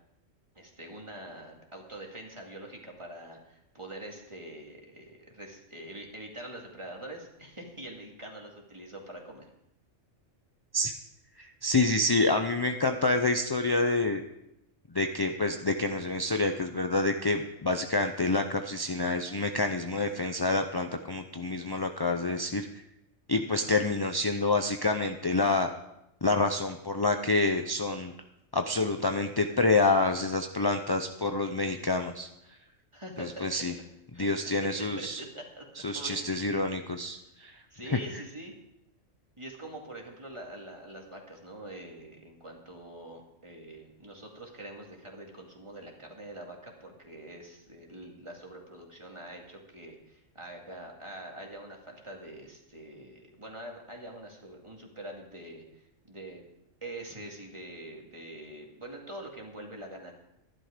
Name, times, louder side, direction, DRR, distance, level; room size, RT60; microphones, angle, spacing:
voice 1, 0.6-9.5 32.9-33.8 34.1-35.7 35.9-36.6 37.7-38.5 39.4-56.4 56.8-60.1, right 1 dB, 25° right, 0 dB, 2.3 m, -44 dB
voice 2, 11.4-14.2 14.9-22.7 23.3-25.7 26.2-28.1 28.5-32.3 33.2-33.7 34.2-35.2 35.8-37.6, left 2 dB, 35° left, 5 dB, 0.4 m, -27 dB
13.0 x 11.5 x 5.1 m, 0.84 s
omnidirectional pair, 1.3 m